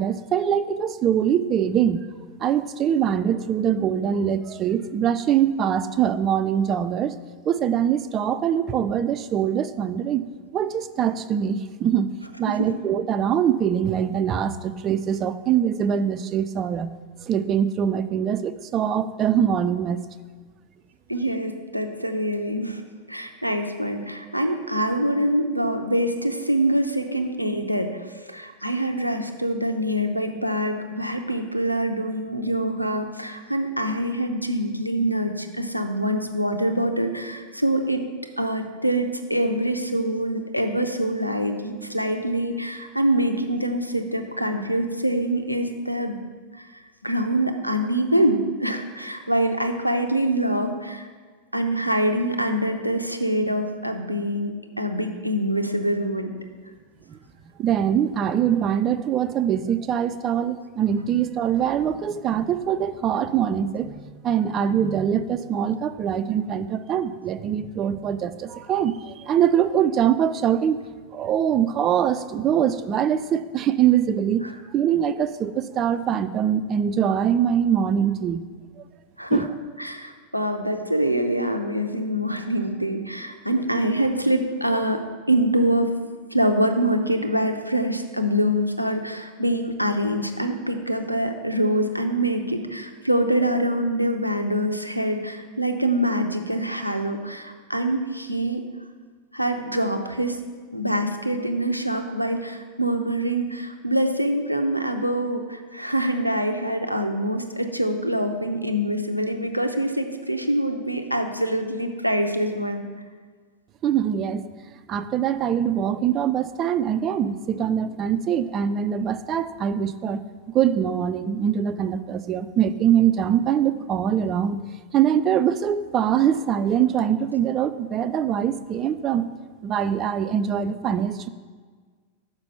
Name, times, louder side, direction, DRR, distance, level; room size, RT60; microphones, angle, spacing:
voice 1, 0.0-2.1 2.4-7.1 7.5-10.2 10.5-12.1 12.4-16.9 17.2-20.0 57.1-57.2 57.6-70.9 71.1-74.5 74.7-78.5 79.3-79.5 113.8-114.4 114.9-120.2 120.5-124.6 124.9-129.3 129.6-131.3, right 9 dB, 30° right, 12 dB, 0.3 m, -23 dB
voice 2, 21.1-22.8 23.1-28.0 28.3-38.0 38.4-46.2 46.6-46.7 47.0-51.1 51.5-56.4 79.2-79.5 79.8-85.9 86.3-98.6 99.3-100.4 100.7-112.9, right 1 dB, 90° right, 5 dB, 0.5 m, -25 dB
5.8 x 5.2 x 5.6 m, 1.5 s
figure-of-eight pair, 90°, 0 cm